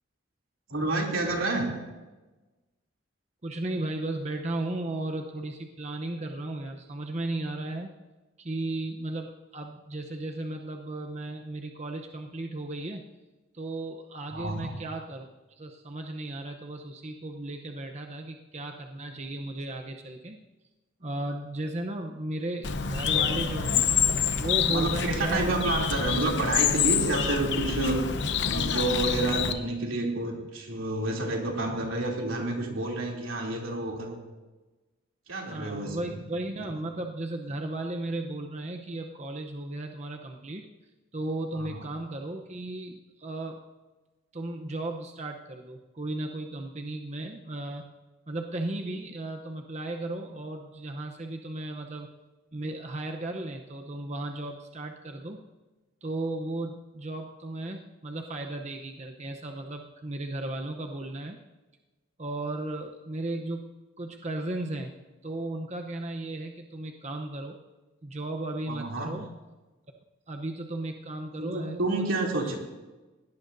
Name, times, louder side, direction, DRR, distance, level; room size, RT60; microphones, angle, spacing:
voice 1, 0.7-1.8 14.3-14.7 24.7-28.1 28.4-34.2 35.3-36.1 36.6-36.7 41.5-41.9 68.7-69.1 71.4-72.6, right 2 dB, 85° right, -1 dB, 3.0 m, -29 dB
voice 2, 3.4-7.9 8.4-13.1 13.5-20.4 21.0-23.8 24.3-25.6 35.5-40.7 41.1-43.6 44.3-47.9 48.3-52.1 52.5-55.4 56.0-61.4 62.2-63.7 64.0-64.9 65.2-67.6 68.0-69.3 70.3-72.0 72.3-72.5, right 2 dB, 35° right, 3 dB, 0.8 m, -35 dB
Bird, 22.6-29.5, left 7 dB, 60° left, 0.8 m, -27 dB
20.5 x 17.5 x 2.7 m, 1.2 s
head